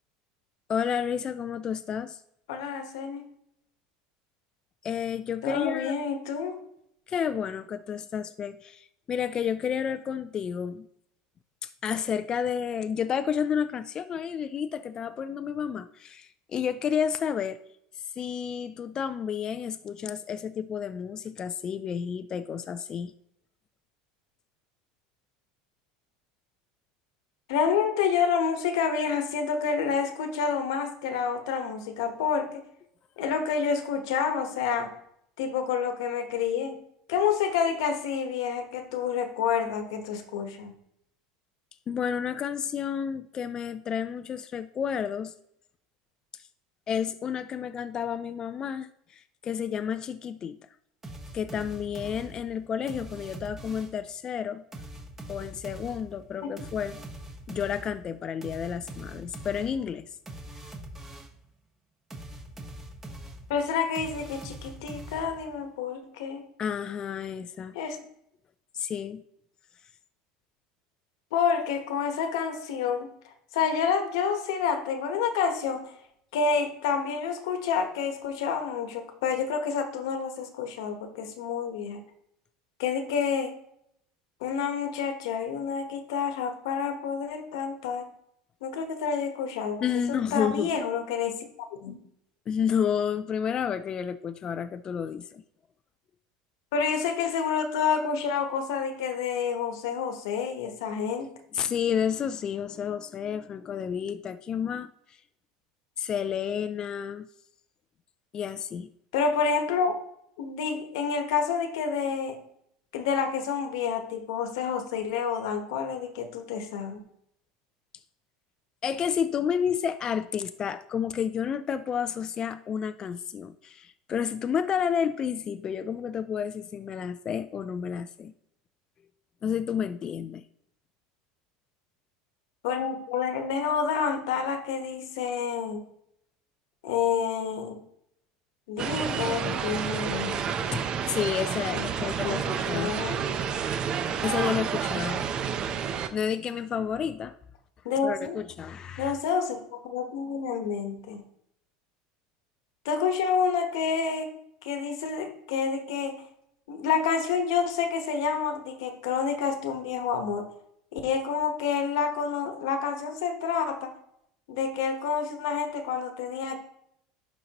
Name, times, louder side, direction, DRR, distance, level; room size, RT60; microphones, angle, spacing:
voice 1, 0.7-2.2 4.8-5.9 7.1-10.9 11.6-17.6 18.2-23.1 41.9-45.3 46.9-50.6 51.3-54.6 55.3-57.0 57.5-60.1 60.6-60.7 66.6-67.7 68.7-69.2 89.8-90.8 92.5-95.4 101.5-104.9 106.0-107.3 108.3-108.9 118.8-128.3 129.4-130.4 140.3-142.9 144.2-145.3 146.1-147.3 148.0-149.1, left 8 dB, 30° left, 10 dB, 0.3 m, -31 dB
voice 2, 2.5-3.2 5.4-6.6 27.5-32.6 33.2-34.9 35.4-36.8 37.1-40.7 56.4-56.5 63.5-66.4 67.7-68.0 71.3-73.1 73.5-75.9 76.3-82.0 82.8-83.5 84.4-88.1 88.6-91.4 91.8-92.0 96.7-101.3 109.1-109.9 110.4-112.4 112.9-117.0 132.6-135.8 136.8-137.8 138.7-140.4 141.7-143.2 147.8-148.4 149.0-151.2 152.8-154.3 154.6-156.2 156.7-160.5 160.9-163.9 164.5-166.6, left 6 dB, 85° left, 6 dB, 1.1 m, -28 dB
sound 1, 51.0-54.1 54.7-61.5 62.1-65.6, right 1 dB, 15° right, 1.2 m, -43 dB
sound 2, 138.8-146.1, right 7 dB, 40° right, 0.6 m, -30 dB
11.5 x 4.0 x 2.9 m, 0.74 s
supercardioid pair, 120°, 2 cm